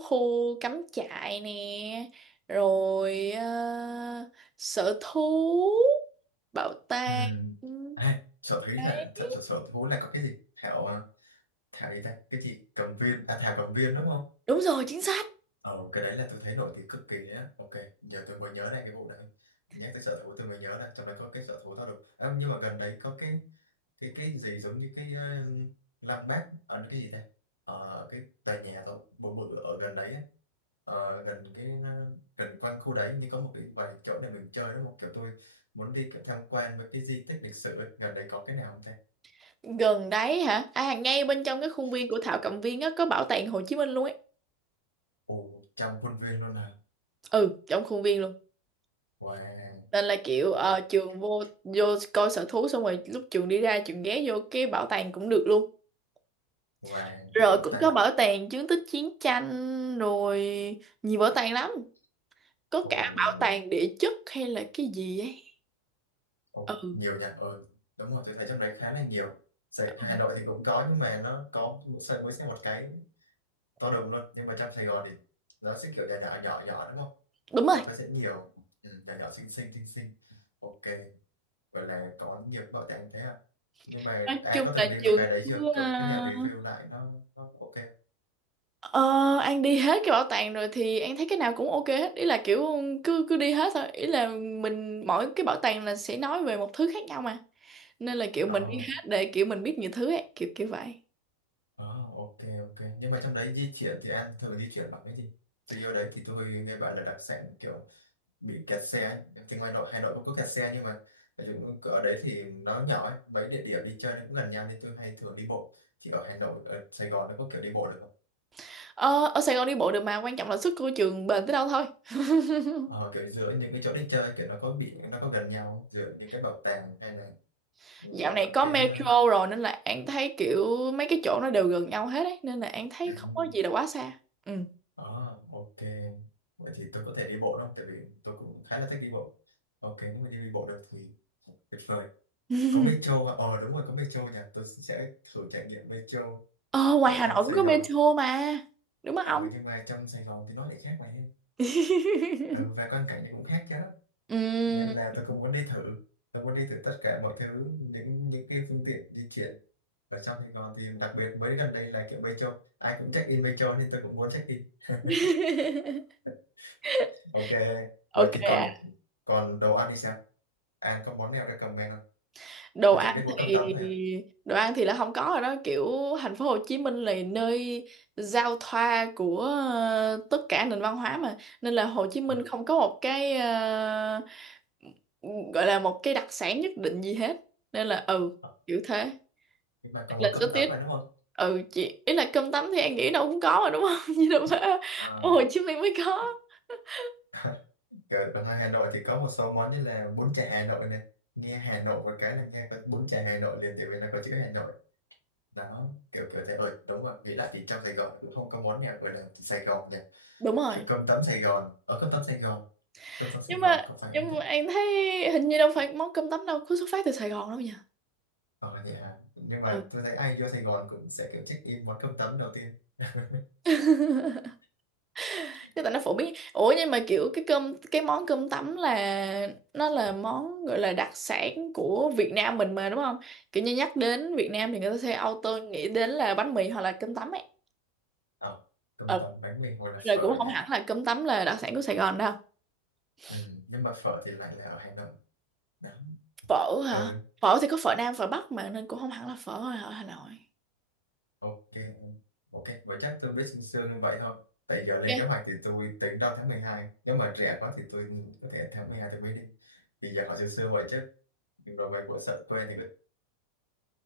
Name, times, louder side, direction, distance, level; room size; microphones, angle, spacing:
voice 1, 0.0-2.2 2.5-4.3 4.6-6.0 6.5-7.3 7.6-8.0 8.8-9.4 14.5-15.3 39.6-44.1 47.3-48.3 49.9-55.7 56.9-57.0 57.3-61.8 62.7-65.4 66.7-67.0 70.0-70.2 77.5-77.8 84.3-85.3 85.5-86.5 88.8-97.4 97.7-101.0 118.6-122.9 127.9-134.2 134.5-134.7 142.5-142.9 146.7-148.6 149.0-149.5 151.6-152.7 154.3-154.9 165.0-166.0 166.8-167.1 167.4-167.5 168.1-168.7 172.4-184.6 185.2-187.4 187.7-188.3 188.7-189.2 190.2-190.7 191.4-196.4 196.7-197.1 210.4-210.9 213.0-213.9 214.1-217.8 219.7-219.8 223.7-224.5 225.2-237.4 239.1-239.2 240.0-242.4 243.2-243.4 246.5-247.1 247.4-250.4 255.1-255.2, right 5 dB, 20° right, 0.6 m, -27 dB
voice 2, 7.1-7.6 8.0-8.2 8.4-11.3 11.7-14.2 15.6-19.3 19.7-23.4 24.0-25.7 26.0-27.2 27.7-30.3 30.9-38.9 45.3-46.7 49.2-49.9 50.5-50.7 56.8-57.9 62.8-63.5 66.5-66.7 66.9-67.6 68.0-69.3 69.7-73.1 73.8-75.2 75.6-77.1 77.7-78.5 78.8-80.1 80.6-81.1 81.7-83.3 83.9-87.9 98.5-98.9 101.8-105.3 105.7-108.0 108.4-111.0 111.4-115.7 116.0-118.0 122.9-127.4 128.0-129.1 133.0-133.5 135.0-136.2 136.6-139.3 139.8-141.1 141.7-142.1 142.7-146.4 147.0-147.8 149.3-151.3 152.5-154.0 154.7-156.0 156.3-159.6 160.1-162.5 162.8-165.1 166.2-166.7 167.3-167.9 168.1-168.9 169.3-170.2 170.8-172.0 173.0-173.9 189.9-191.0 195.0-195.3 197.3-197.6 197.9-201.0 201.4-204.7 205.6-210.4 210.7-212.6 213.2-213.8 214.0-214.4 218.6-222.7 223.0-223.4 225.6-225.7 238.4-238.6 239.0-240.5 243.3-245.2 245.8-246.2 246.9-247.2 251.4-252.2 252.5-254.4 254.7-261.0 261.7-262.8, left 2 dB, 90° left, 0.7 m, -33 dB
4.9 x 3.0 x 2.7 m
figure-of-eight pair, 90°, 0 cm